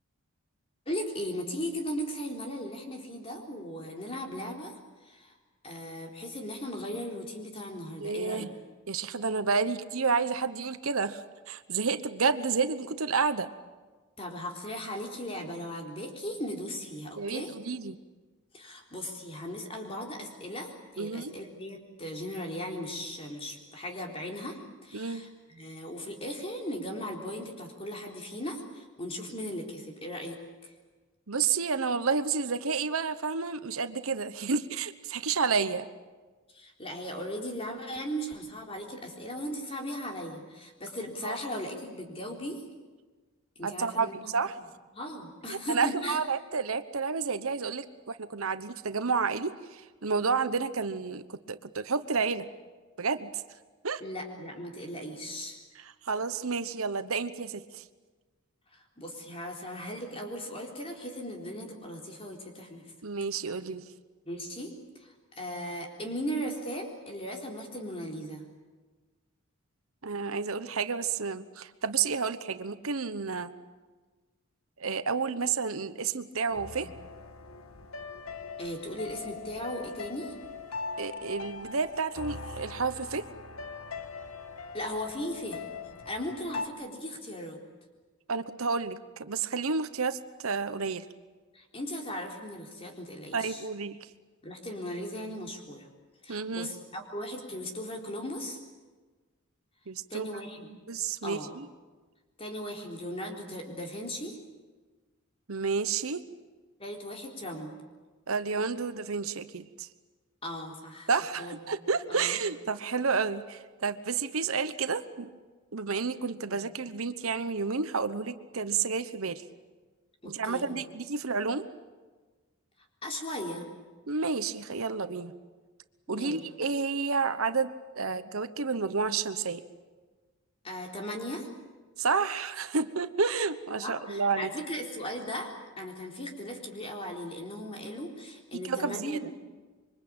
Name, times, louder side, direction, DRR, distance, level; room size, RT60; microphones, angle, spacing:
voice 1, 0.9-4.8 5.0-5.4 5.6-8.5 14.2-17.5 18.5-30.7 36.5-42.6 43.6-44.1 44.9-46.2 54.0-55.6 58.7-62.9 64.2-64.7 65.0-68.4 78.6-80.3 84.7-85.6 86.0-87.6 91.5-93.7 94.4-95.9 96.2-98.6 100.1-100.7 101.2-101.6 102.4-104.4 106.8-107.7 110.4-111.1 111.4-111.6 112.1-112.4 116.5-116.7 120.2-120.8 123.0-123.7 126.1-126.4 130.6-131.5 133.8-135.5 135.8-139.3, equal, 25° left, 1 dB, 4.0 m, -37 dB
voice 2, 8.0-8.5 8.9-13.5 17.2-18.0 21.0-21.3 24.9-25.2 31.3-35.9 41.2-41.4 43.6-44.5 45.5-52.5 53.0-53.4 53.8-54.0 55.8-57.8 63.0-63.9 70.0-73.5 74.8-76.9 81.0-83.3 88.3-91.0 93.3-94.0 96.3-96.7 99.9-100.3 100.9-101.7 105.5-106.3 108.3-109.9 111.1-115.3 115.7-119.4 120.2-121.6 124.1-125.3 126.1-129.6 132.0-134.5 138.5-139.2, right 5 dB, 75° right, 11 dB, 1.1 m, -30 dB
sound 1, 76.5-86.7, left 4 dB, 75° left, 1.7 m, -41 dB
26.5 x 24.0 x 8.8 m, 1.3 s
head